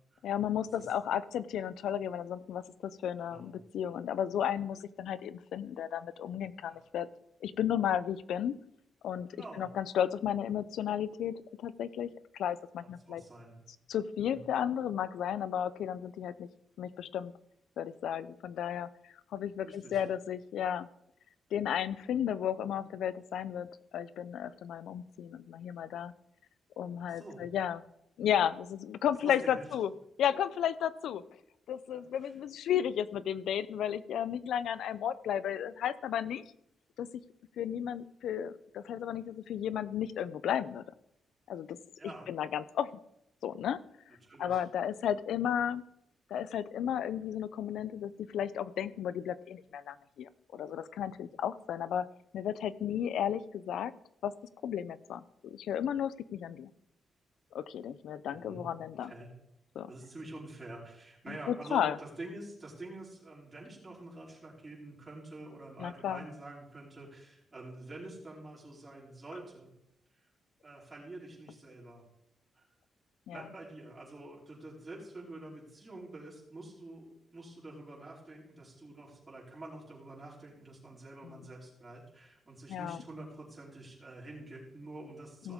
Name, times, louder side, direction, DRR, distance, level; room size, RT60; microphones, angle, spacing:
voice 1, 0.2-7.1 7.4-8.6 9.0-9.3 9.6-13.2 13.9-16.5 16.8-17.3 17.8-20.9 21.5-26.1 26.8-27.8 28.2-29.9 30.2-31.2 31.7-36.4 37.0-37.1 37.6-40.8 41.5-41.8 42.3-43.0 43.4-43.8 44.4-45.8 46.3-52.1 52.3-53.9 54.2-54.3 54.6-56.7 57.5-59.1 59.8-59.9 61.3-62.0 65.8-66.2 73.3-73.4 81.2-81.4 82.7-83.0 85.4-85.5, left 9 dB, 90° left, 16 dB, 0.5 m, -33 dB
voice 2, 3.2-3.6 6.7-6.8 9.3-9.7 12.8-13.6 14.3-14.5 19.6-20.0 27.0-27.4 29.2-29.7 31.9-32.3 42.0-42.3 44.2-44.6 58.3-58.6 59.0-59.3 59.9-69.7 70.1-70.3 70.6-72.0 72.5-72.7 73.3-85.5, right 2 dB, 20° right, -5 dB, 4.7 m, -47 dB
16.5 x 7.2 x 3.6 m, 0.79 s
cardioid pair, 110°, 0 cm